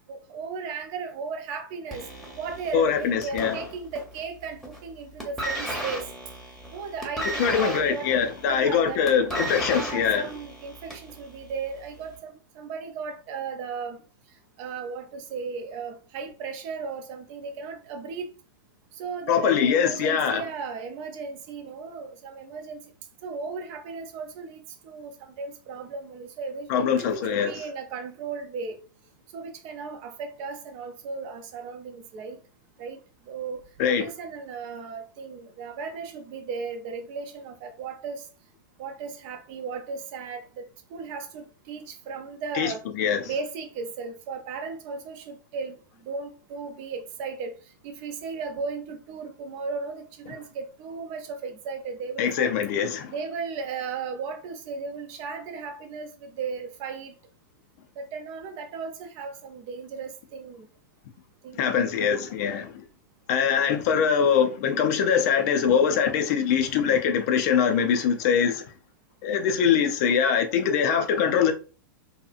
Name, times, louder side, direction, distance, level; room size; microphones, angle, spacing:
voice 1, 0.1-2.0 2.4-6.1 6.7-9.0 9.7-14.0 14.6-18.3 18.9-22.8 23.2-28.8 29.3-32.4 32.8-33.0 33.3-33.6 33.9-38.2 38.8-42.8 43.3-45.7 46.1-47.5 47.8-52.5 53.1-57.1 58.0-60.7 61.4-61.8 71.1-71.4, right 5 dB, 40° right, 0.6 m, -36 dB
sound 1, 1.9-4.2 4.5-4.9 5.2-11.2 12.0-12.1, equal, ahead, 1.0 m, -34 dB
voice 2, 2.7-3.6 7.4-10.3 19.3-20.4 26.7-27.6 33.8-34.1 42.5-43.2 52.2-53.1 61.5-62.8 63.3-68.7 69.2-71.5, left 7 dB, 50° left, 0.5 m, -23 dB
2.8 x 2.3 x 2.4 m
figure-of-eight pair, 100°, 11 cm